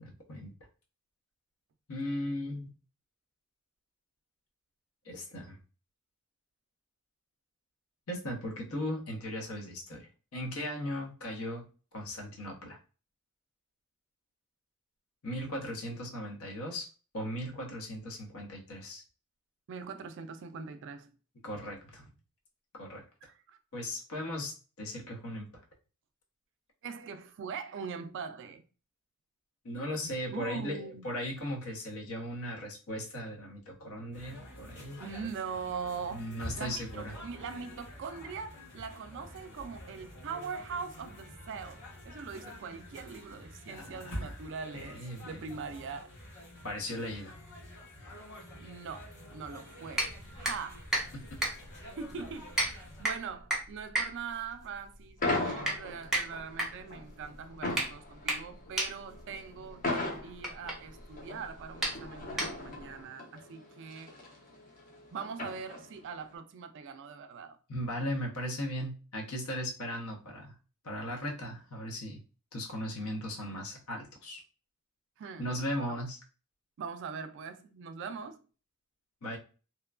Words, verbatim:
das cuenta. Mm, esta. Esta, porque tú en teoría sabes de historia. ¿En qué año cayó Constantinopla? ¿mil cuatrocientos noventa y dos o mil cuatrocientos cincuenta y tres? mil cuatrocientos cincuenta y tres. Correcto, correcto. Pues podemos decir que fue un empate. Es que fue un empate. No lo sé, por ahí, le, por ahí como que se leyó una respuesta de la mitocondria, por ahí. No. No estoy la segura. Mito, la mitocondria la conocen como el powerhouse of the cell. Eso lo dice cualquier libro de ciencias naturales de primaria. Pareció leído. No, no lo fue. Ja. Bueno, no es por nada, Francis. Realmente me encanta jugar juegos contigo, pero tengo que ir a estudiar para un examen mañana. Así que vamos a ver si a la próxima te gano de verdad. Vale, me parece bien. Aquí estaré esperando para, para la reta, a ver si tus conocimientos son más altos. Hmm. Nos vemos. Vamos a ver, pues. Nos vemos. Bye.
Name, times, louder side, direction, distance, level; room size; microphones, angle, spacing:
voice 1, 0.0-0.5 1.9-2.7 5.0-5.6 8.1-11.6 11.9-12.8 15.2-16.9 17.1-19.0 21.4-22.1 22.8-23.0 23.7-25.5 29.6-35.0 36.1-37.1 43.7-44.4 44.7-45.5 46.6-47.4 67.7-70.5 70.8-72.2 72.5-74.4 75.4-76.2 79.2-79.4, equal, 70° left, 0.8 m, -37 dB
voice 2, 19.7-21.1 23.5-23.6 26.8-28.6 30.3-31.1 35.0-36.2 36.6-46.1 48.6-50.1 50.4-50.9 52.0-64.1 65.1-67.6 75.2-75.5 75.9-76.0 76.8-78.4, right 5 dB, 55° right, 0.3 m, -42 dB
sound 1, 34.1-53.0, equal, 55° left, 1.1 m, -47 dB
sound 2, 49.9-62.9, right 1 dB, ahead, 0.6 m, -36 dB
sound 3, 55.2-66.1, left 2 dB, 40° left, 0.7 m, -38 dB
2.9 x 2.2 x 2.3 m
head